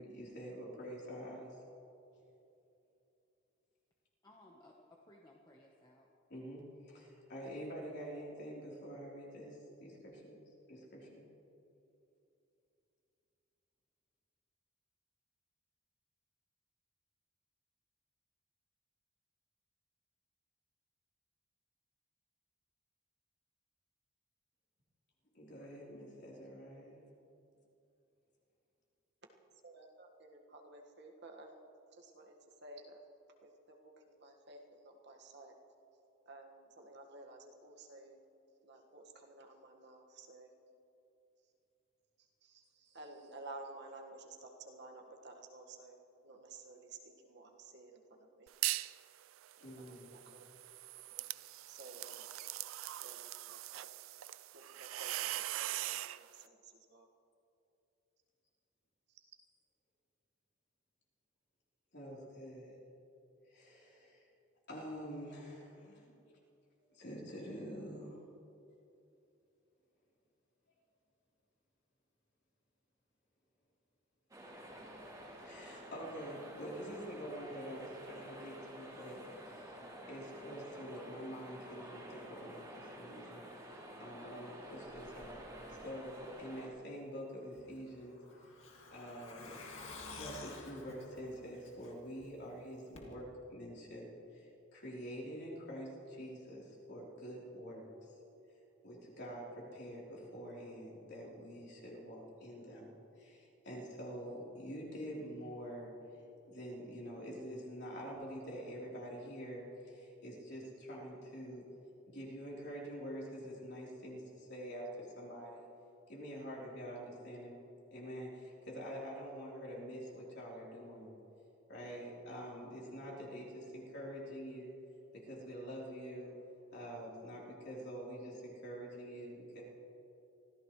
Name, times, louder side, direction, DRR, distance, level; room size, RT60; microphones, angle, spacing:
voice 1, 0.0-1.5 6.3-10.4 10.7-11.2 25.3-27.0 49.6-50.2 61.9-62.8 63.5-64.2 64.7-66.1 66.9-68.2 75.4-79.2 79.5-79.8 80.1-83.4 84.0-88.2 88.9-89.6 90.1-98.1 98.8-105.9 106.5-111.7 112.1-115.7 116.1-117.6 117.9-121.2 121.7-124.8 125.1-126.3 126.7-129.6, equal, 55° left, -4 dB, 3.6 m, -46 dB
voice 2, 4.2-6.1, left 1 dB, 20° left, -1 dB, 1.1 m, -61 dB
voice 3, 29.6-31.6 31.9-35.6 36.2-38.2 38.6-40.5 42.2-48.5 49.7-50.4 51.1-51.2 51.7-52.3 53.0-53.9 54.2-57.1 59.1-59.3, right 2 dB, 55° right, 2 dB, 1.7 m, -54 dB
sound 1, 48.5-49.0 49.4-56.2, right 16 dB, 85° right, 0.4 m, -41 dB
sound 2, 74.3-86.7, equal, 15° right, 2.7 m, -50 dB
Truck, 87.6-92.2 92.5-92.6 93.0-93.1, left 3 dB, 75° left, 2.2 m, -50 dB
24.5 x 15.5 x 3.2 m, 2.8 s
head